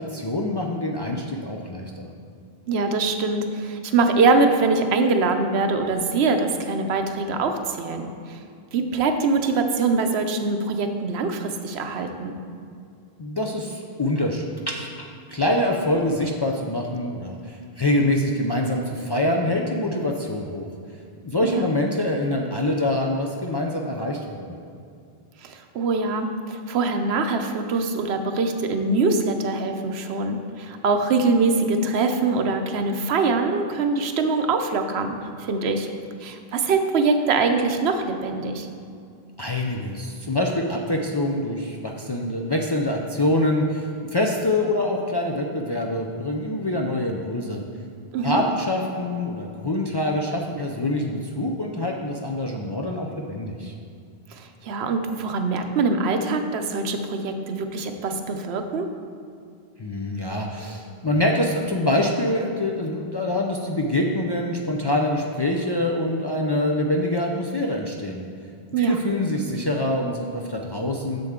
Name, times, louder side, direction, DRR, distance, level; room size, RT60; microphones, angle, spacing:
voice 1, 0.0-2.1 13.2-20.7 21.2-24.6 39.4-47.6 48.2-53.7 59.8-68.3 68.8-71.3, left 1 dB, 40° left, 0 dB, 0.4 m, -25 dB
voice 2, 2.7-8.4 8.7-12.3 21.4-21.7 25.4-35.9 36.2-38.7 48.1-48.4 54.3-58.9 68.7-69.0, right 3 dB, 90° right, 6 dB, 0.9 m, -23 dB
7.6 x 6.8 x 3.7 m, 2.3 s
omnidirectional pair, 1.0 m